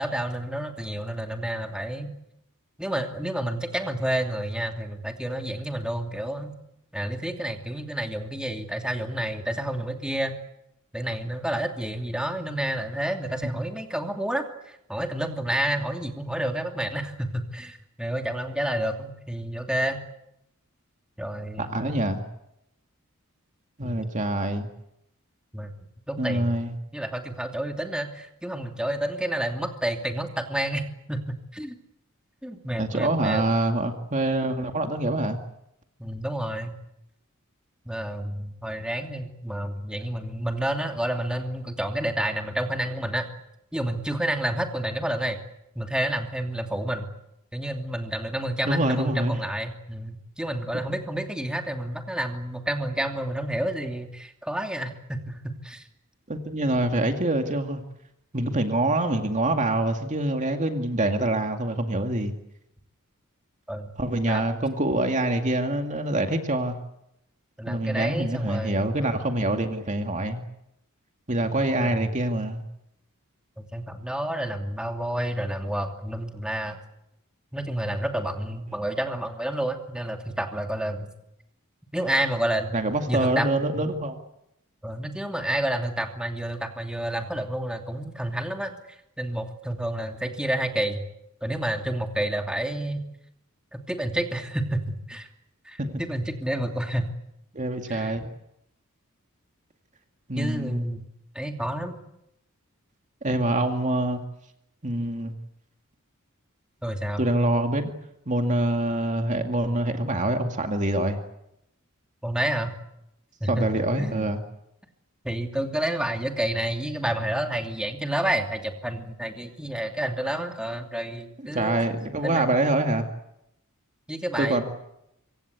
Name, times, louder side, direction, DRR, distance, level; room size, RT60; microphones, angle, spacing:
voice 1, 0.0-2.1 2.8-6.5 6.9-10.3 10.9-20.0 21.2-22.0 23.8-24.0 25.5-25.7 26.1-26.5 26.9-30.8 31.1-31.8 32.4-33.4 36.0-36.8 37.9-43.3 43.7-45.4 45.7-47.1 47.5-55.9 58.4-58.7 63.7-63.9 64.2-64.4 67.6-69.2 71.4-72.1 73.6-76.8 77.5-81.1 81.9-83.5 83.7-83.8 84.8-91.0 91.4-93.0 93.7-95.3 95.6-97.1 97.9-98.1 100.4-101.0 101.3-102.0 106.8-107.2 112.2-112.7 113.4-113.7 114.0-114.3 115.2-121.8 122.2-122.6 124.1-124.6, right 1 dB, 5° right, 4 dB, 2.8 m, -29 dB
voice 2, 21.6-22.2 23.8-24.7 26.2-26.7 32.8-35.4 48.7-49.4 56.3-57.8 58.3-62.3 64.0-66.8 67.7-70.4 71.3-72.6 82.7-84.2 95.8-96.0 97.5-98.3 100.3-100.8 103.2-104.2 104.8-105.3 107.2-107.9 108.3-111.2 113.5-114.4 121.5-123.1 124.4-124.6, right 1 dB, 35° right, 5 dB, 2.2 m, -25 dB
26.0 x 25.0 x 8.3 m, 0.81 s
head